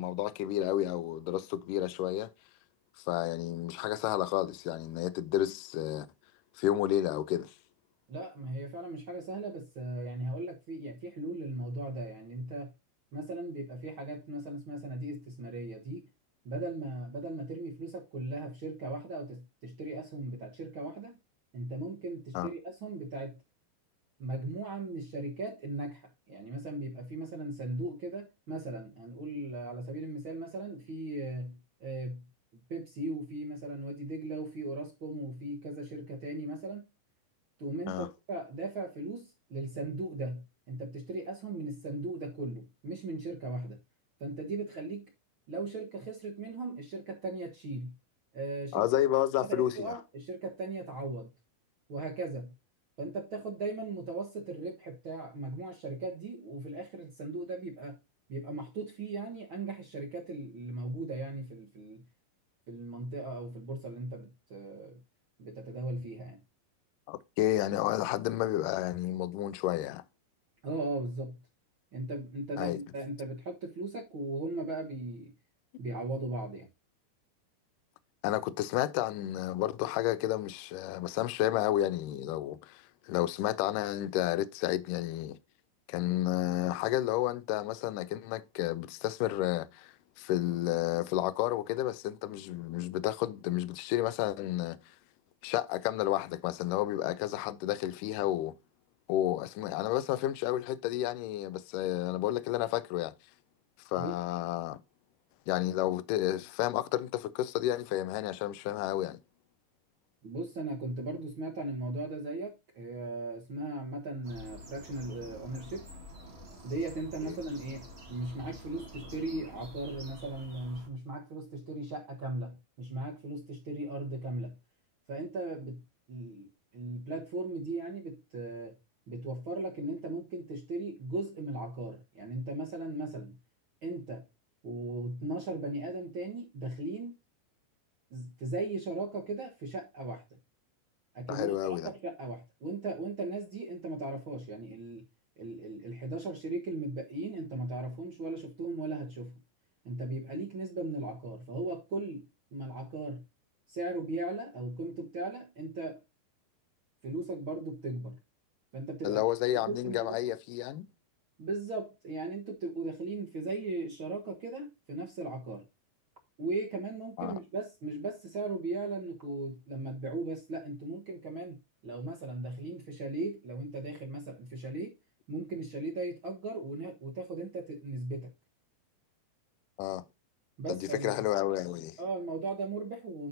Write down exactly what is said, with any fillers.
موضوع كبير أوي أو دراسته كبيرة شوية، فيعني مش حاجة سهلة خالص يعني إن هي تدرس آه، في يوم وليلة أو كده. لا، ما هي فعلا مش حاجة سهلة، بس آه، يعني هقول لك في يعني في حلول للموضوع ده. يعني انت مثلا بيبقى في حاجات مثلا اسمها صناديق استثمارية دي. بدل ما بدل ما ترمي فلوسك كلها في شركة واحدة او تس- تشتري اسهم بتاعت شركة واحدة، انت ممكن اه. تشتري اسهم بتاعت مجموعة من الشركات الناجحة. يعني مثلا بيبقى في مثلا صندوق كده، مثلا هنقول على سبيل المثال مثلا في آه، آه، بيبسي، وفي مثلا وادي دجلة، وفي اوراسكوم، وفي كذا شركة تاني مثلا. تقوم انت اه. دافع دافع فلوس للصندوق ده. انت بتشتري اسهم من الصندوق ده كله، مش من شركة واحدة. فانت دي بتخليك لو شركة خسرت منهم، الشركة التانية تشيل. آه، اه، شركة زي بوزع بدأت فلوسي يعني. تقع، الشركة التانية تعوض، وهكذا. فانت بتاخد دايما متوسط الربح بتاع مجموع الشركات دي، وفي الاخر الصندوق ده بيبقى بيبقى محطوط فيه يعني انجح الشركات اللي موجودة يعني في ال- في ال- في المنطقة او في البورصة اللي انت بت بتتداول فيها يعني. اوكي، يعني هو لحد ما بيبقى يعني مضمون شوية يعني. اه اه بالظبط. انت انت ده انت, ايوه. انت بتحط فلوسك، وهم بقى بي بيعوضوا بعض يعني. انا كنت سمعت عن برضو حاجة كده، مش بس انا مش فاهمها قوي يعني. لو لو سمعت عنها يعني انت يا ريت تساعدني يعني. كان حاجة اللي هو انت مثلا اكنك بتستثمر في ال- في العقار وكده، بس انت مش مش بتاخد مش بتشتري مثلا شقة كاملة لوحدك، مثلا اللي هو بيبقى كذا حد داخل فيها و واسماء. انا بس ما فهمتش قوي الحتة دي يعني، بس انا بقول لك اللي انا فاكره يعني. ف بص يعني لو ت- فاهم اكتر انت في القصة دي يعني فهمهاني، عشان مش فاهمها قوي يعني. بص انا كنت برضو سمعت عن الموضوع ده زيك. هي اسمها عامة فراكشنال اونر شيب. ديت انت مثلا ايه، مش معاك فلوس تشتري عقار مثلا، مش مش معاك فلوس تشتري شقة كاملة، مش معاك فلوس تشتري ارض كاملة. فانت بت... ال- البلاتفورم دي يعني بت بتوفر لك ان انت ممكن تشتري جزء من العقار. يعني انت مثلا مثلا انت و12 بني ادم تاني داخلين في زي شراكة كده في شقة واحدة، اكنها حلو قوي ده. شراكه في شقه واحده. وانت وانت الناس دي انت ما تعرفهاش يعني. ال ال ال ال حداشر شريك المتبقيين انت ما تعرفهمش ولا شفتهم ولا هتشوفهم. انت بيبقى ليك نسبه من العقار. فهو كل ما العقار سعره بيعلى او قيمته بتعلى، انت فلوسك برضو بتكبر. فانت اللي بتبقى هو زي داخل جزء عاملين منه. جمعية فيه يعني. بالظبط، يعني انتوا بتبقوا داخلين في زي شراكه كده في نفس العقار. وكمان ممكن اه. مش بس مش بس سعره بيعلى انكم لما تبيعوه بس، لا انتوا ممكن كمان لو مثلا داخلين في شاليه. لو انت داخل مثلا في شاليه، ممكن الشاليه ده يتأجر ون- وتاخد انت ت- نسبتك اه. طب بس. دي فكرة فالموضوع حلوة قوي قوي دي. اه الموضوع ده مربح.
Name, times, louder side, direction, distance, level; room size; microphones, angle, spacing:
voice 1, 0.0-2.3 3.0-6.1 6.6-7.5 22.3-22.5 37.9-38.1 48.7-49.9 67.1-70.0 72.6-72.8 78.2-85.4 85.9-94.8 95.4-98.5 99.1-103.1 103.9-104.8 105.5-109.2 117.2-117.4 141.3-141.9 159.0-160.9 167.2-167.3 179.8-180.0 180.7-182.0, left 14 dB, 90° left, 1.8 m, -31 dB
voice 2, 8.1-12.7 13.1-16.1 16.4-21.1 21.5-23.4 24.2-36.8 37.6-43.8 44.2-45.0 45.5-47.9 48.3-48.9 49.4-51.3 51.9-52.5 53.0-58.0 58.3-62.0 62.7-65.0 65.4-66.4 70.6-71.4 71.9-75.3 75.8-76.7 104.0-104.1 110.2-115.8 116.6-124.6 125.1-128.8 129.1-133.4 133.8-134.3 134.6-137.1 138.1-140.4 141.1-145.1 145.4-149.4 149.8-153.2 153.7-156.0 157.0-158.2 158.7-159.2 159.5-160.2 161.4-165.6 166.4-171.6 171.8-174.9 175.3-178.3 180.6-181.1 182.0-183.3, right 2 dB, 80° right, 1.1 m, -38 dB
sound 1, 114.2-120.9, left 1 dB, 25° right, 1.4 m, -48 dB
11.0 x 4.0 x 4.1 m
omnidirectional pair, 4.6 m